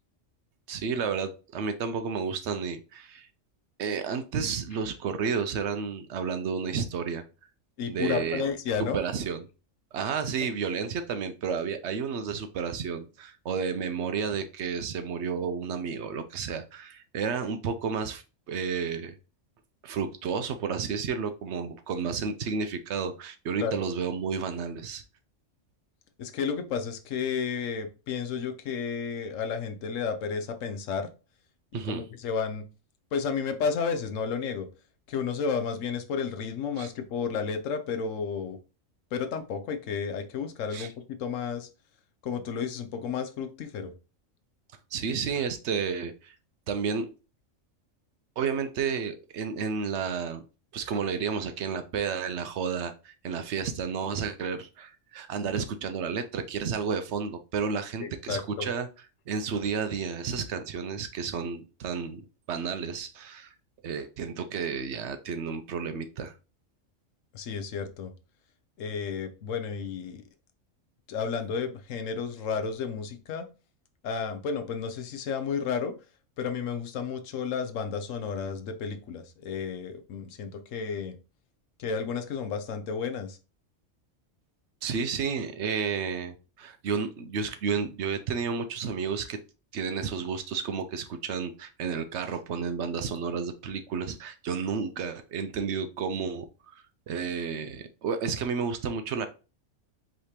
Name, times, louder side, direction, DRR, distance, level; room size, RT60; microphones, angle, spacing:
voice 1, 0.7-3.3 3.8-7.2 7.9-8.4 8.9-9.4 9.9-19.1 19.8-25.0 31.7-32.0 36.8-36.9 40.7-40.9 44.9-46.3 46.7-47.1 48.4-50.4 50.7-58.9 59.3-62.2 62.5-63.5 63.8-66.3 84.8-89.4 89.7-99.3, right 6 dB, 65° right, 9 dB, 0.8 m, -31 dB
voice 2, 7.8-9.0 23.6-23.8 26.2-31.1 31.7-32.6 33.1-34.7 35.1-38.6 39.1-41.7 42.2-43.9 45.3-45.4 58.0-58.7 67.3-68.1 68.8-70.2 71.1-73.5 74.0-75.9 76.4-81.2 81.8-83.4, left 6 dB, 80° left, 8 dB, 1.1 m, -32 dB
4.9 x 3.2 x 2.8 m, 0.32 s
omnidirectional pair, 1.3 m